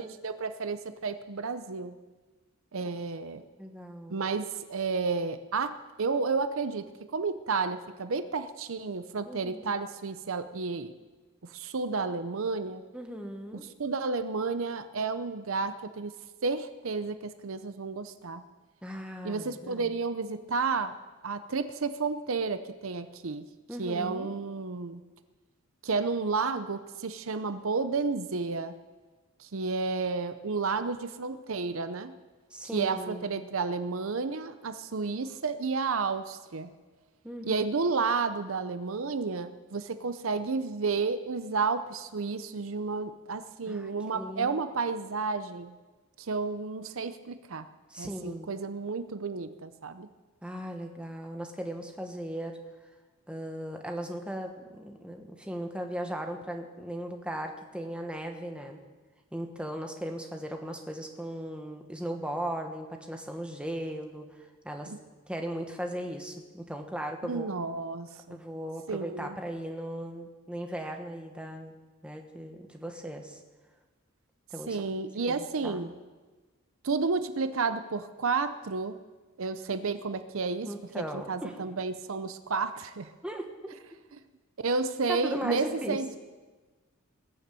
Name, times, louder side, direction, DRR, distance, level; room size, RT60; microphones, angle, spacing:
voice 1, 0.0-1.9 2.7-3.4 4.1-6.9 7.1-10.9 11.4-12.8 13.8-16.1 16.4-18.4 19.2-21.0 21.2-23.5 23.8-25.0 25.8-28.7 29.4-32.1 32.7-36.7 37.4-45.7 46.2-47.7 48.0-50.1 64.9-65.0 67.2-68.4 68.9-69.4 74.7-75.9 76.8-79.0 79.4-83.1 84.6-86.1, right 4 dB, 70° right, 11 dB, 0.7 m, -31 dB
voice 2, 3.6-4.2 9.3-9.7 12.9-13.6 18.8-20.0 23.7-24.3 32.5-33.5 37.2-37.6 43.6-44.6 47.9-48.6 50.4-52.6 53.3-58.8 59.3-64.9 65.3-67.5 68.3-71.7 72.0-73.4 74.5-74.8 75.3-75.9 80.6-81.7 83.2-83.7 85.1-86.2, right 1 dB, 5° right, 3 dB, 1.3 m, -37 dB
20.0 x 7.1 x 7.7 m, 1.3 s
head